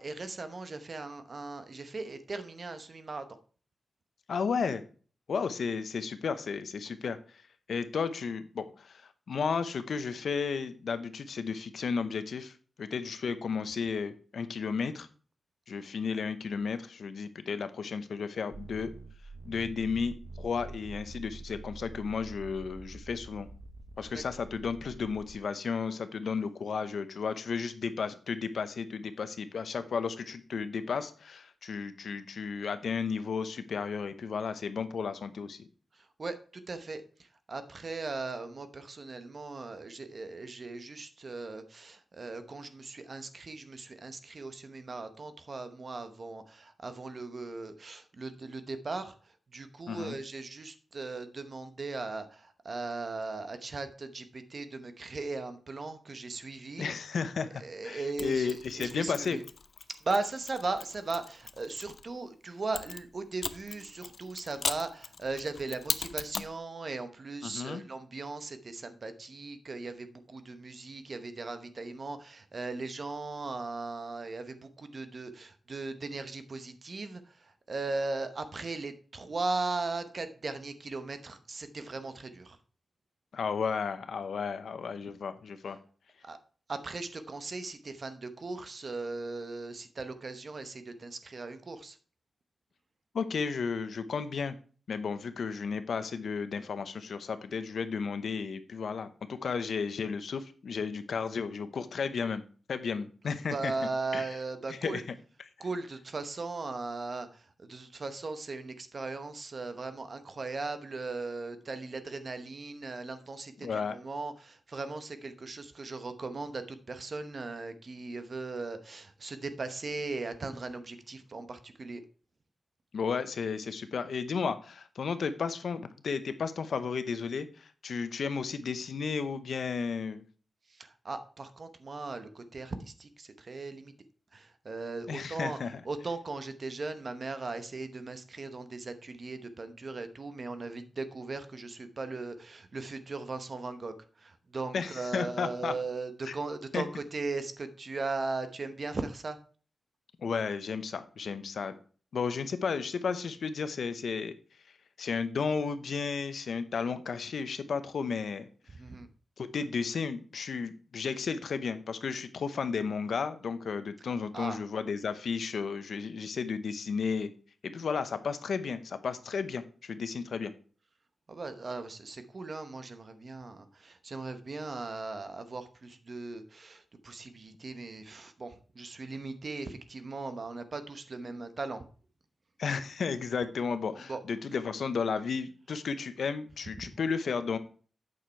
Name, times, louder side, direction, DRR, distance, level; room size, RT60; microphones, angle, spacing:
voice 1, 0.0-3.3 24.1-24.2 36.2-36.4 36.7-49.1 49.5-56.9 57.6-59.4 60.0-82.6 86.2-86.4 86.7-92.0 103.5-105.0 105.6-122.0 130.7-133.9 134.3-135.6 135.8-149.4 158.8-159.1 164.3-164.6 171.3-181.8 184.1-184.2, right 3 dB, 40° right, 10 dB, 0.9 m, -38 dB
voice 2, 4.3-4.8 5.3-7.2 7.7-15.1 15.7-18.9 19.4-23.5 24.0-35.7 49.9-50.2 56.8-59.4 67.4-67.8 83.3-85.8 93.1-94.6 94.9-102.4 102.7-103.7 104.1-104.4 104.7-105.0 105.4-105.5 113.6-114.0 122.9-130.2 135.1-135.8 144.7-145.7 146.2-146.3 146.7-146.8 150.2-151.8 152.1-154.3 155.0-158.5 159.4-167.3 167.7-170.5 182.6-187.6, left 5 dB, 75° left, 11 dB, 0.8 m, -33 dB
sound 1, 18.5-25.4, right 2 dB, 15° right, 1.0 m, -46 dB
Mechanisms, 58.2-62.0 62.7-66.6, left 5 dB, 55° left, 0.5 m, -39 dB
8.6 x 6.5 x 4.5 m, 0.40 s
wide cardioid pair, 150°, 0 cm